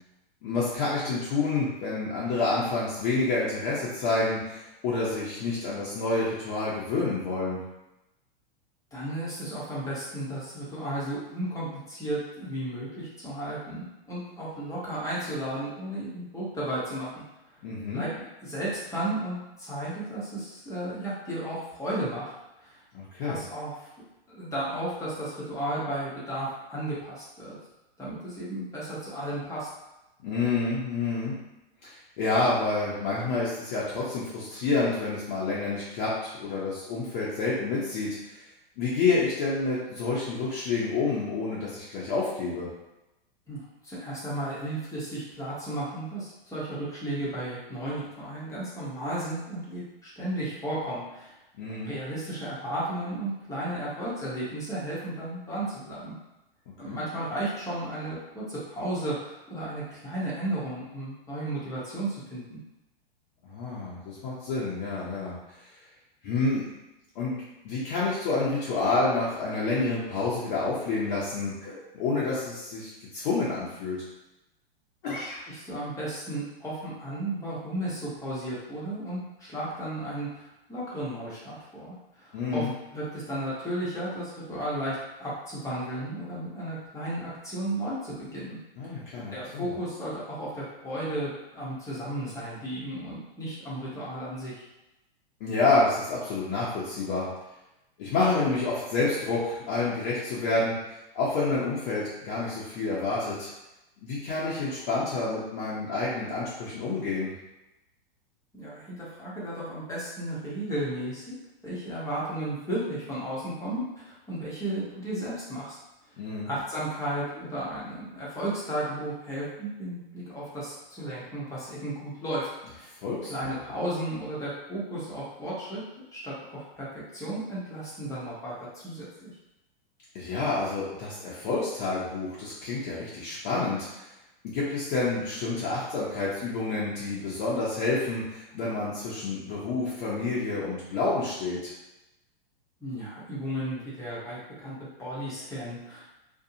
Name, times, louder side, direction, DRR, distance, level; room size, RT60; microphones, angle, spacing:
voice 1, 0.4-7.6 17.6-18.0 22.9-23.4 30.2-31.3 31.8-38.4 38.8-42.7 51.6-51.9 56.9-57.0 63.5-65.4 66.2-66.6 67.1-67.3 67.6-74.0 75.0-75.4 82.3-82.7 88.8-89.7 95.4-97.3 98.0-100.8 101.1-103.5 104.0-107.3 116.2-116.5 123.0-123.5 130.1-134.1 134.4-141.7, left 3 dB, 50° left, -7 dB, 0.8 m, -28 dB
voice 2, 8.9-17.2 17.9-18.1 18.4-22.3 22.6-22.8 23.2-23.9 24.3-27.6 28.0-29.7 43.5-51.3 51.8-56.1 56.8-62.6 75.0-88.6 88.8-94.6 108.5-111.4 111.6-115.8 116.1-116.2 116.4-122.9 123.3-125.8 126.1-129.3 142.8-146.0, right 1 dB, 10° left, -8 dB, 0.9 m, -34 dB
2.6 x 2.3 x 2.7 m, 0.96 s
hypercardioid pair, 115°, 30 cm